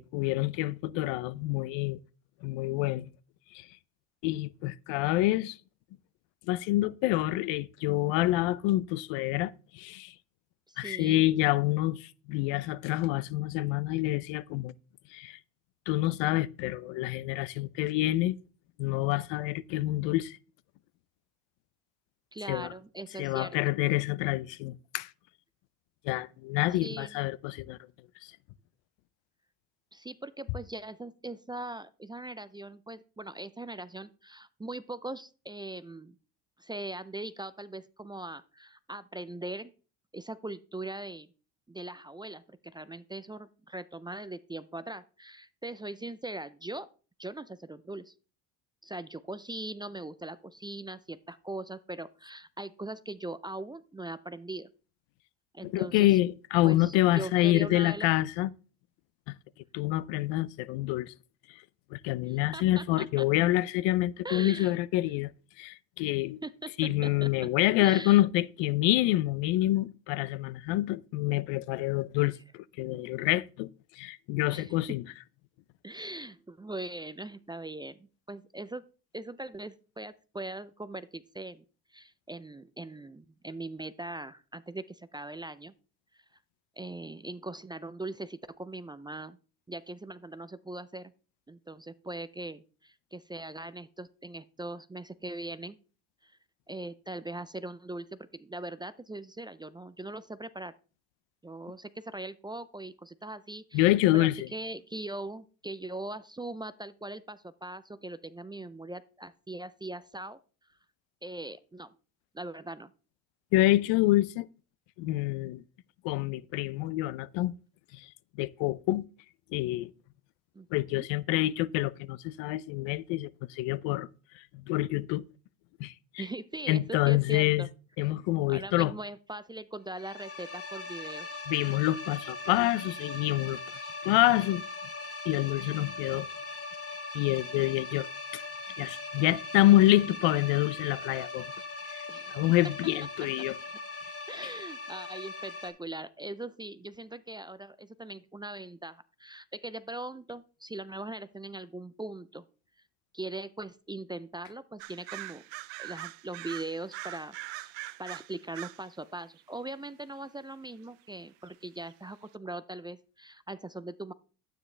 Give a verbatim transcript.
hubieron tiempos dorados muy, muy buenos. Y pues cada vez va siendo peor. Eh, yo hablaba con tu suegra Sí, hace ya unos días atrás o hace una semana y le decía como, tú no sabes, pero la generación que viene no va a saber qué es un dulce. Se va, claro, eso es se va a cierto. perder esa tradición. Ya nadie va a Sí, saber cocinar un dulce. sí, porque pues ya esa, esa, esa generación, pues, bueno, esa generación, muy pocos em, se han dedicado tal vez como a, a aprender esa cultura de, de las abuelas, porque realmente eso retoma desde tiempo atrás. Te soy sincera, yo, yo no sé hacer un dulce. O sea, yo cocino, me gusta la cocina, ciertas cosas, pero hay cosas que yo aún no he aprendido. Yo creo Entonces, que aún no te pues vas yo a ir sería de una la de las... casa hasta que tú no aprendas a hacer un dulce. Porque a mí me hacen el favor, yo voy a hablar seriamente con mi suegra querida, que si me voy a quedar con usted, que mínimo, mínimo, para Semana Santa, me prepare dos dulces, porque del resto yo sé cocinar. Bueno, está bien. Pues eso, eso tal vez pueda, pueda convertirse en, en, en, en mi meta antes de que se acabe el año, eh, en cocinar un dulcecito con mi mamá, ya que en Semana Santa no se pudo hacer. Entonces puede que, que se haga en estos, en estos meses que vienen, eh, tal vez hacer un dulce, porque la verdad, te soy sincera, yo no, yo no lo sé preparar. Yo sé que se raya el coco y cositas así, Yo he hecho pero así dulce, que, que yo, que yo asuma tal cual el paso a paso, que lo tenga en mi memoria así, así, asado, eh, no, la verdad no. yo he hecho dulce mm, con mi primo Jonathan de coco. Y pues yo Ujú. siempre he dicho que lo que no se sabe se inventa y se consigue por, por YouTube. Sí, eso sí es cierto. Entonces, hemos como Ahora visto los, mismo es fácil encontrar las recetas por video. vimos los paso a paso, seguimos los paso a paso y el dulce nos quedó diez de diez. Yo, ya, ya estamos listos para vender dulce en la playa, compa. Estamos en viento y yo. Ay, espectacular. Eso sí, yo siento que ahora eso también es una ventaja, de que de pronto, si la nueva generación en algún punto quiere pues intentarlo, pues tiene como las- los videos para, para explicar los paso a pasos. Obviamente no va a ser lo mismo que porque ya estás acostumbrado tal vez al sazón de tu mamá,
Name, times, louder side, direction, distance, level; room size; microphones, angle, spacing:
voice 1, 0.0-2.0 2.4-3.1 3.5-3.7 4.2-5.6 6.5-10.1 10.8-14.7 15.1-15.4 15.9-18.4 18.8-20.4 22.5-22.7 23.2-25.1 26.0-27.8 55.6-58.5 59.3-59.4 59.7-61.1 61.9-65.3 65.6-66.4 66.8-73.7 74.0-75.0 103.7-104.4 113.5-114.5 115.0-115.6 116.0-117.5 117.9-118.1 118.4-119.0 119.5-119.9 120.7-124.1 124.3-125.2 125.8-126.2 126.7-127.7 128.0-128.9 131.5-133.6 134.0-134.6 135.3-136.3 137.1-138.1 138.3-138.4 138.8-141.5 141.9-142.0 142.3-143.6 144.4-144.5, left 16 dB, 80° left, 0.7 m, -27 dB
voice 2, 10.7-11.3 22.3-23.6 26.8-27.2 29.9-36.2 36.6-39.7 40.1-41.3 41.7-46.9 47.2-48.1 48.8-54.7 55.5-56.2 56.6-58.1 62.3-63.3 64.2-64.7 66.4-67.5 67.8-68.2 74.5-75.0 75.8-78.0 78.3-78.8 79.1-81.6 81.9-85.7 86.1-86.2 86.8-89.4 89.7-91.1 91.5-95.8 96.2-96.4 96.7-100.7 101.4-110.4 111.2-111.9 112.3-112.9 120.5-120.7 120.9-121.1 126.2-127.7 128.5-131.4 142.1-142.4 144.3-152.4 153.1-155.4 155.8-157.7 158.0-164.1, right 2 dB, 10° right, 0.4 m, -41 dB
sound 1, 130.0-145.7, left 3 dB, 30° left, 2.2 m, -40 dB
sound 2, 154.8-158.9 159.2-159.6 161.2-161.3 161.5-161.6 161.9-162.0, right 19 dB, 75° right, 0.8 m, -42 dB
12.0 x 9.2 x 3.3 m
cardioid pair, 110°, 44 cm